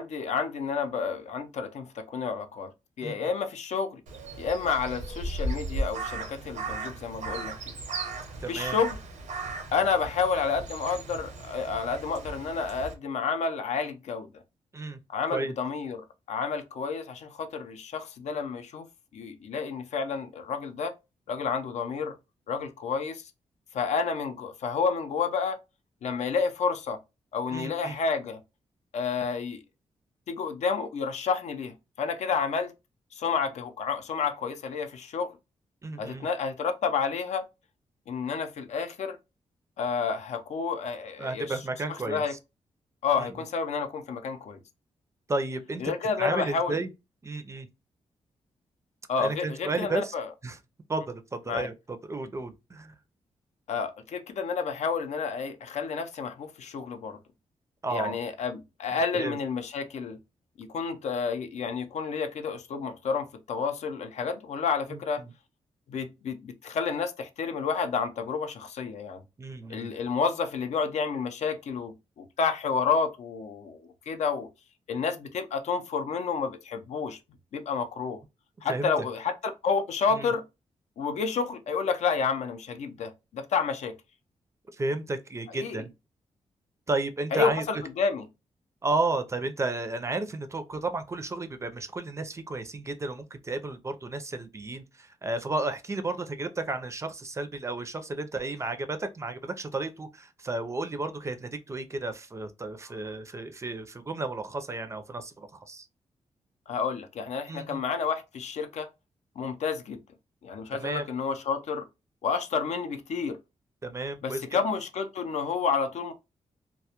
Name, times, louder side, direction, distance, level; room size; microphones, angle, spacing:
voice 1, 0.0-2.7 3.0-4.0 4.4-7.5 8.5-9.0 9.7-14.3 15.1-18.9 19.1-20.9 21.3-22.2 22.5-23.2 23.7-25.6 26.0-27.0 27.3-28.4 28.9-29.6 30.3-32.7 33.2-35.4 36.0-37.4 38.1-39.2 39.8-41.6 41.9-42.3 43.0-44.6 45.8-46.8 49.1-50.3 51.5-51.7 53.7-57.2 57.9-60.2 60.6-65.2 65.9-69.2 69.7-74.5 74.9-77.2 77.5-78.2 78.6-79.4 79.6-80.4 81.0-84.0 85.5-85.8 87.3-88.3 106.7-108.9 109.4-110.0 110.4-111.8 112.2-113.4 114.2-116.1, left 5 dB, 70° left, 0.4 m, -30 dB
Crow, 4.1-12.9, right 2 dB, 90° right, 0.6 m, -36 dB
voice 2, 8.4-8.8 14.7-15.0 15.3-15.5 27.5-27.9 35.8-36.3 41.2-42.4 43.2-43.3 45.3-45.8 46.2-46.9 47.2-47.7 49.2-50.1 50.4-50.6 50.9-51.7 52.1-52.9 57.8-58.2 59.1-59.4 64.9-65.3 69.4-69.9 78.7-78.9 80.1-80.3 84.7-85.9 86.9-87.6 88.8-105.9 107.5-107.8 110.8-111.0 113.8-114.5, right 2 dB, 25° right, 0.4 m, -33 dB
2.2 x 2.0 x 2.8 m
cardioid pair, 95°, 12 cm